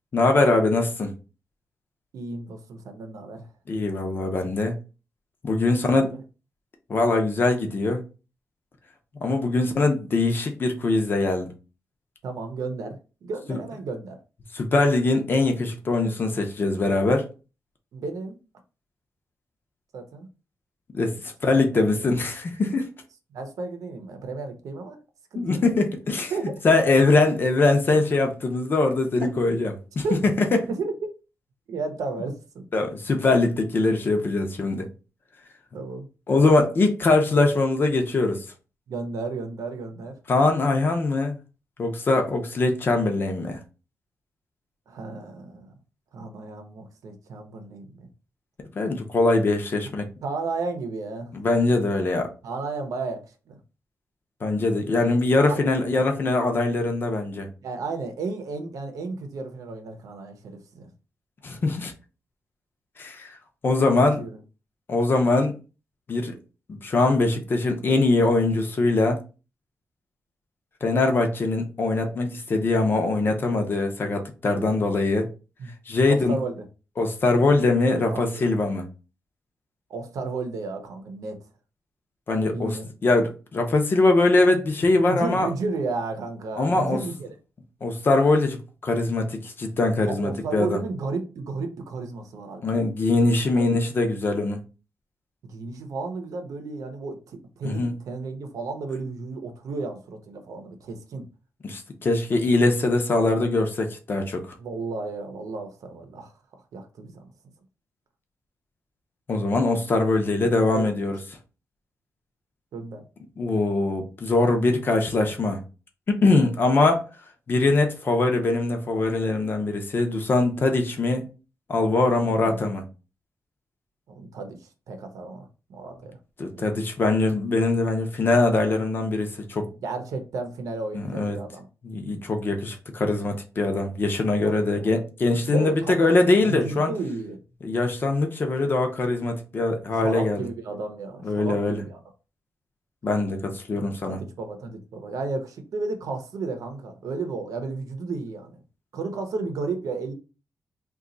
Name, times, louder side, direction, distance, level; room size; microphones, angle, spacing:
voice 1, 0.1-1.1 3.7-4.8 5.4-6.1 6.9-8.0 9.2-11.5 13.5-13.6 14.5-17.3 20.9-22.9 25.3-26.3 26.6-30.6 32.7-34.9 36.3-38.4 40.3-41.3 41.8-43.6 48.7-50.1 51.3-52.3 54.4-57.5 61.4-61.9 63.0-63.3 63.6-64.2 64.9-65.5 66.1-66.3 66.8-69.2 70.8-75.3 75.9-76.4 77.0-78.9 82.3-85.5 86.6-87.0 87.8-88.6 88.8-90.8 92.6-94.6 97.6-98.0 101.6-104.5 109.3-111.2 113.4-115.6 116.2-117.1 117.5-121.3 121.7-122.8 126.4-129.7 130.9-131.4 131.8-136.9 137.6-140.4 141.2-141.8 143.0-144.2, left 2 dB, 40° left, 0.6 m, -22 dB
voice 2, 2.1-3.5 6.1-6.2 9.6-9.7 12.2-14.2 17.9-18.4 19.9-20.3 21.5-21.8 23.3-25.0 25.3-25.6 26.3-26.5 29.2-29.3 30.0-30.9 31.7-32.7 35.7-36.1 38.9-40.2 44.9-45.8 46.1-48.1 50.2-51.3 52.4-53.6 55.5-55.9 57.6-60.9 63.8-64.4 74.6-74.7 75.6-75.7 76.1-76.6 77.3-77.5 78.1-78.4 79.9-81.4 82.5-82.9 85.0-87.3 90.0-92.8 93.6-93.7 95.4-101.3 104.6-106.3 106.7-107.3 110.7-111.2 112.7-113.0 124.1-126.2 126.5-126.7 129.8-131.7 134.4-134.9 135.4-136.0 136.4-137.4 139.9-142.0 144.1-148.6 148.9-150.1, right 3 dB, 80° right, 0.7 m, -33 dB
2.8 x 2.3 x 3.9 m
wide cardioid pair, 155°, 6 cm